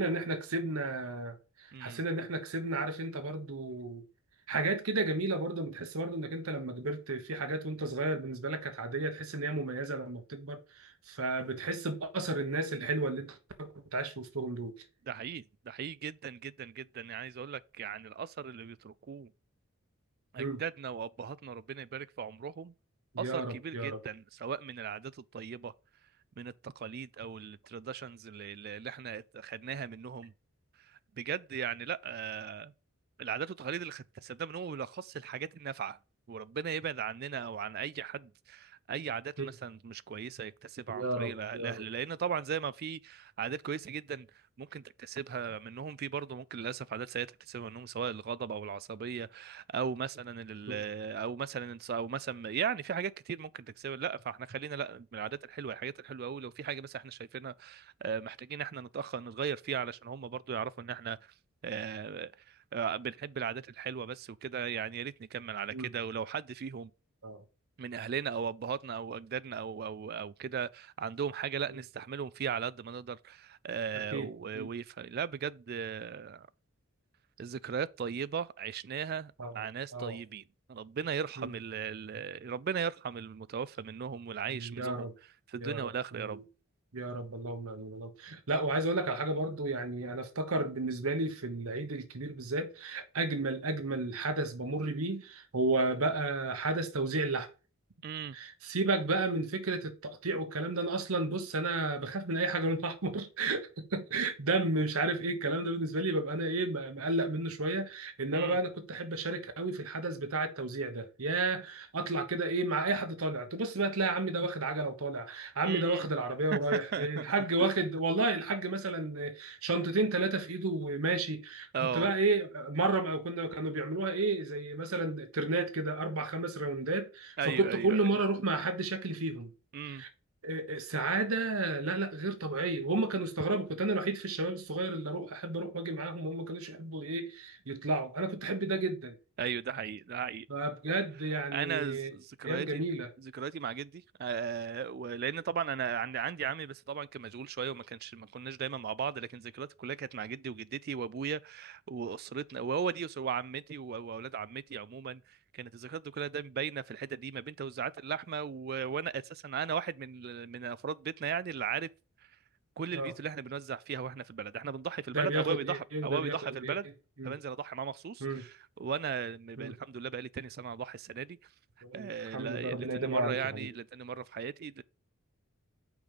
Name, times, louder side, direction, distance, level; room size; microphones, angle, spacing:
voice 1, 0.0-4.0 4.5-14.8 20.4-20.6 23.1-24.0 39.4-39.5 40.9-41.8 50.7-50.8 65.7-65.9 67.2-67.4 74.1-74.3 74.5-74.7 79.4-79.7 79.9-80.2 81.4-81.5 84.5-85.1 85.5-86.4 86.9-97.5 98.3-129.5 129.8-130.1 130.4-139.2 140.5-142.1 142.4-143.1 162.9-163.1 165.1-166.8 167.2-167.3 168.2-168.4 169.6-169.7 171.8-173.7, right 2 dB, 75° right, 1.0 m, -32 dB
voice 2, 15.1-19.3 20.3-22.7 23.2-25.7 26.4-30.3 30.9-32.7 33.2-36.0 36.3-44.3 44.6-61.3 61.6-66.9 67.8-76.5 77.4-80.4 80.7-85.1 85.5-86.4 98.0-98.4 108.3-108.6 115.6-116.1 116.5-117.3 121.7-122.1 127.4-128.2 129.7-130.0 139.4-140.5 141.5-142.8 143.2-161.9 162.8-166.9 167.2-171.4 171.9-174.8, right 7 dB, 45° right, 0.3 m, -37 dB
6.1 x 5.1 x 5.4 m
head